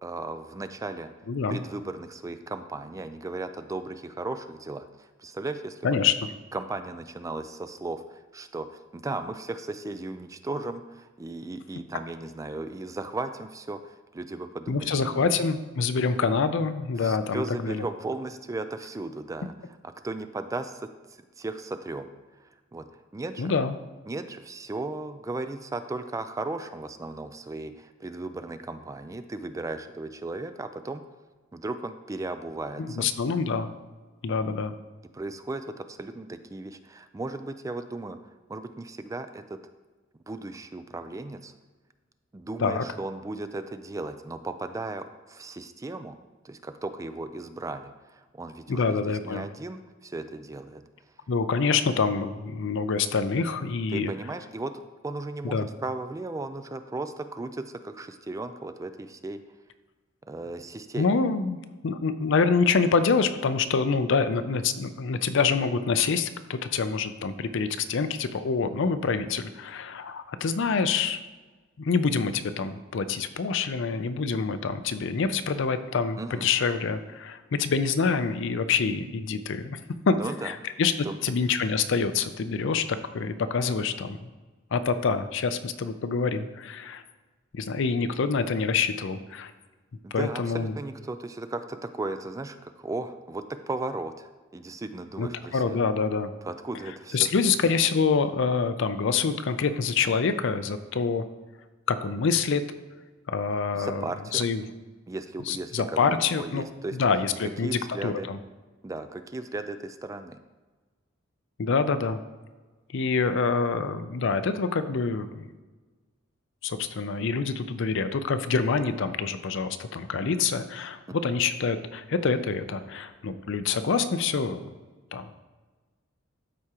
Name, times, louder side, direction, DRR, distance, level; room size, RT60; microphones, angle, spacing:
voice 1, 0.0-1.1 1.5-6.0 6.5-15.3 17.0-19.5 20.0-22.1 22.4-23.5 24.1-31.0 31.5-33.1 35.1-38.2 38.5-39.6 40.3-41.5 42.3-46.2 46.4-50.8 53.9-59.4 60.3-61.2 76.2-76.5 80.1-80.5 81.0-81.2 90.0-95.8 96.4-97.3 103.7-104.5 105.1-107.0 107.6-108.3 108.8-110.4, right 2 dB, 15° right, 9 dB, 0.3 m, -36 dB
voice 2, 1.3-1.6 5.8-6.1 14.7-17.9 23.4-23.7 32.8-33.7 34.2-34.7 42.6-42.8 48.7-49.5 51.3-54.1 55.4-55.7 61.0-61.6 61.8-71.2 71.8-79.8 80.1-80.2 80.4-84.2 84.7-87.0 87.5-89.5 90.1-90.7 95.2-96.3 97.1-101.2 101.9-102.6 103.3-104.0 104.3-104.6 105.5-106.6 106.9-108.4 111.6-112.2 112.9-115.5 116.6-124.7 125.1-125.3, left 5 dB, 65° left, 11 dB, 0.5 m, -26 dB
12.5 x 4.7 x 2.9 m, 1.3 s
head